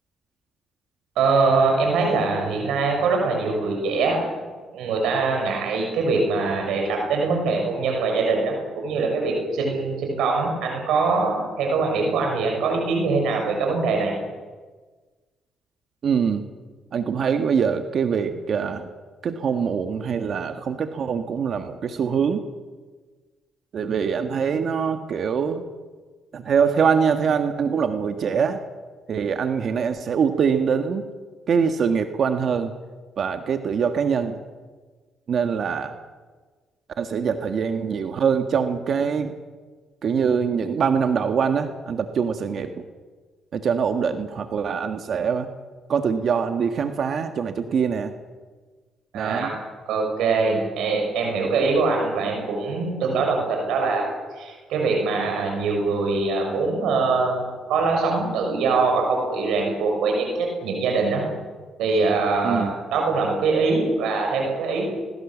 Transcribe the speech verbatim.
Ờ, em thấy là hiện nay có rất là nhiều người trẻ, người ta ngại cái việc mà đề cập đến vấn đề hôn nhân và gia đình đó, cũng như là cái việc sinh sinh con á. Anh có theo cái quan điểm của anh thì anh có ý kiến như thế nào về cái vấn đề này? Ừ, anh cũng thấy bây giờ cái việc à, kết hôn muộn hay là không kết hôn cũng là một cái xu hướng. Tại vì anh thấy nó kiểu theo theo anh nha, theo anh anh cũng là một người trẻ, thì anh hiện nay anh sẽ ưu tiên đến cái sự nghiệp của anh hơn và cái tự do cá nhân, nên là anh sẽ dành thời gian nhiều hơn trong cái kiểu như những ba mươi năm đầu của anh á, anh tập trung vào sự nghiệp để cho nó ổn định, hoặc là anh sẽ có tự do anh đi khám phá chỗ này chỗ kia nè. Đó. À, ok, em, em hiểu cái ý của anh và em cũng tương đối đồng tình, đó là cái việc mà nhiều người à, muốn ờ, có lối sống tự do và không bị ràng buộc bởi những trách nhiệm gia đình đó, thì ờ, Ừ. đó cũng là một cái ý, và thêm một cái ý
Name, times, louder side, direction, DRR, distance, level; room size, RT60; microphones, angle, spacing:
voice 1, 1.2-4.3 4.7-14.2 49.1-49.6 49.9-61.3 61.8-64.9, right 4 dB, 85° right, 1 dB, 6.4 m, -23 dB
voice 2, 16.0-16.4 16.9-18.9 19.2-22.4 23.7-25.6 26.3-28.6 29.1-31.1 31.5-32.7 33.2-34.4 35.3-35.9 37.0-39.3 40.0-42.8 43.5-45.5 45.9-48.1 49.1-49.5 62.4-62.7, right 6 dB, 60° right, 7 dB, 1.6 m, -23 dB
22.0 x 21.0 x 7.4 m, 1.4 s
cardioid pair, 80°, 0 cm